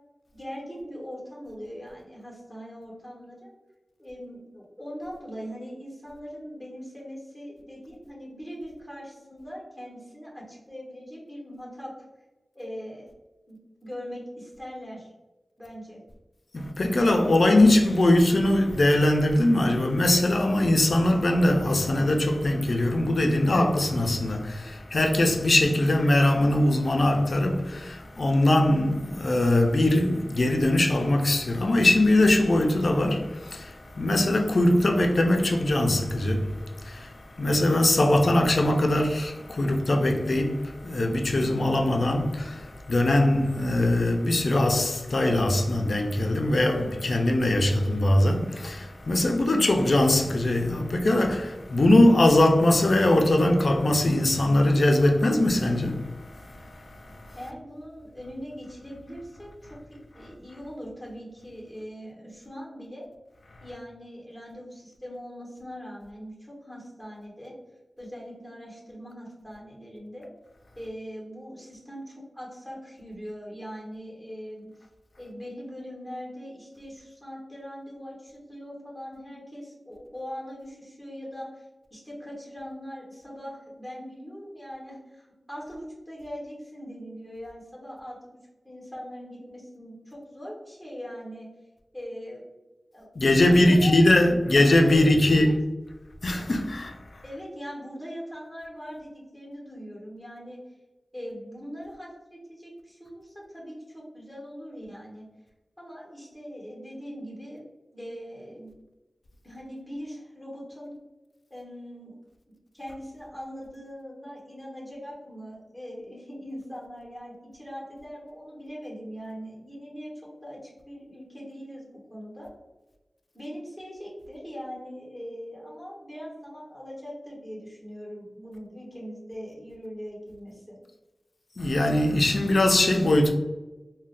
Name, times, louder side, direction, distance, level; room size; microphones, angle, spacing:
voice 1, 0.3-3.5 4.0-12.1 12.5-13.1 13.5-15.1 15.6-16.0 57.3-63.0 63.6-67.5 68.0-70.3 70.8-74.7 75.2-81.6 81.9-88.4 88.6-91.5 91.9-92.4 92.9-93.1 93.3-94.0 94.9-95.5 97.2-100.6 101.1-105.3 105.8-107.6 107.9-108.7 109.4-110.9 111.5-112.2 112.7-120.1 120.4-120.6 120.8-122.5 123.3-130.8, equal, 5° right, 1.2 m, -41 dB
voice 2, 16.5-57.5 93.2-95.6 96.2-97.0 131.6-133.3, left 1 dB, 65° left, 0.4 m, -22 dB
3.6 x 2.1 x 2.5 m
wide cardioid pair, 80°, 0 cm